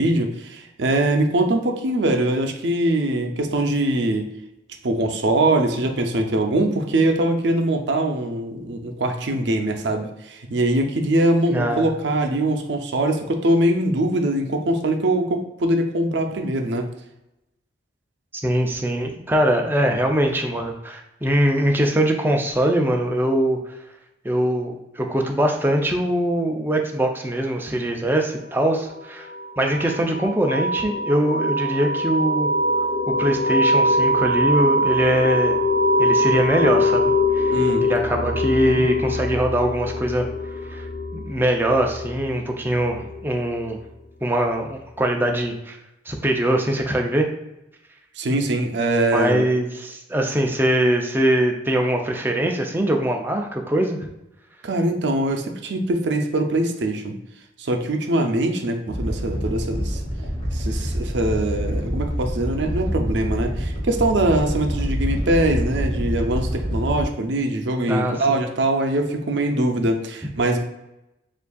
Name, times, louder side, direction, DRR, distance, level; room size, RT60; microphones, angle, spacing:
voice 1, 0.0-4.3 4.8-16.9 37.5-37.9 38.7-38.8 48.2-49.4 54.6-57.2 57.6-60.0 60.5-70.6, right 1 dB, 65° right, 4 dB, 0.5 m, -22 dB
voice 2, 11.5-11.9 18.3-23.6 24.2-29.3 29.6-32.5 33.1-35.6 36.0-40.3 40.7-40.8 41.1-43.8 44.2-45.8 46.1-47.3 49.1-54.1 67.9-68.4, right 1 dB, 10° right, 2 dB, 0.4 m, -22 dB
sound 1, 29.3-43.7, left 1 dB, 55° left, 0.5 m, -23 dB
Animal, 58.9-67.0, equal, 30° left, 1.1 m, -26 dB
6.9 x 2.5 x 2.3 m, 0.91 s
head